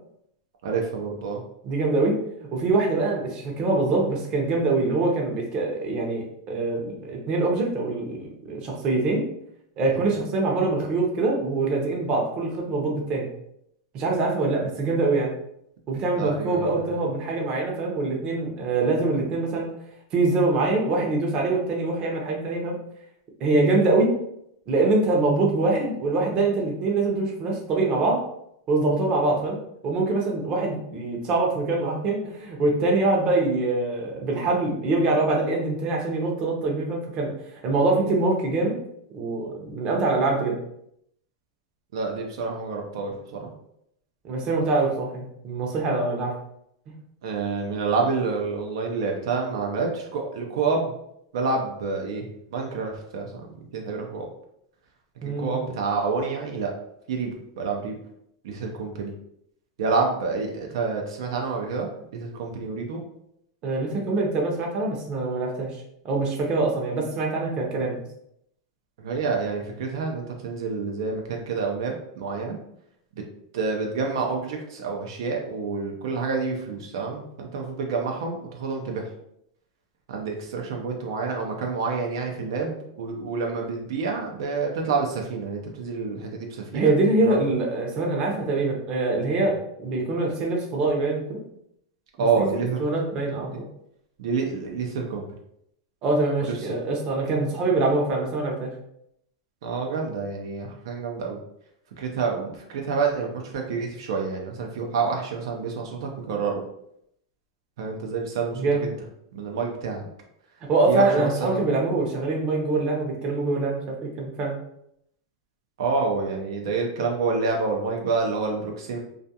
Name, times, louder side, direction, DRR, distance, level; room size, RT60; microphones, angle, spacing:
voice 1, 0.6-1.4 9.9-10.0 16.2-16.9 41.9-43.5 47.2-50.9 51.3-53.3 53.7-54.3 55.4-56.7 57.1-58.0 58.4-59.1 59.8-63.0 69.0-72.6 73.5-79.0 80.1-86.9 87.2-87.5 92.2-92.8 93.5-93.6 94.2-95.2 96.7-96.8 99.6-101.4 102.0-106.6 107.8-108.9 109.3-110.1 110.9-111.6 115.8-119.0, right 4 dB, 75° right, 1 dB, 0.4 m, -28 dB
voice 2, 1.6-2.2 2.5-9.3 9.8-13.3 13.9-15.3 15.9-19.7 20.1-22.8 23.4-24.2 24.7-28.2 28.7-29.6 29.8-37.3 37.6-38.8 39.1-40.5 44.2-46.4 55.2-55.5 63.6-65.8 66.0-68.0 86.7-91.4 92.2-92.5 92.8-93.6 96.0-98.7 108.5-108.8 110.7-114.6, right 3 dB, 35° right, -1 dB, 0.6 m, -24 dB
2.3 x 2.2 x 2.7 m, 0.75 s
supercardioid pair, 150°, 2 cm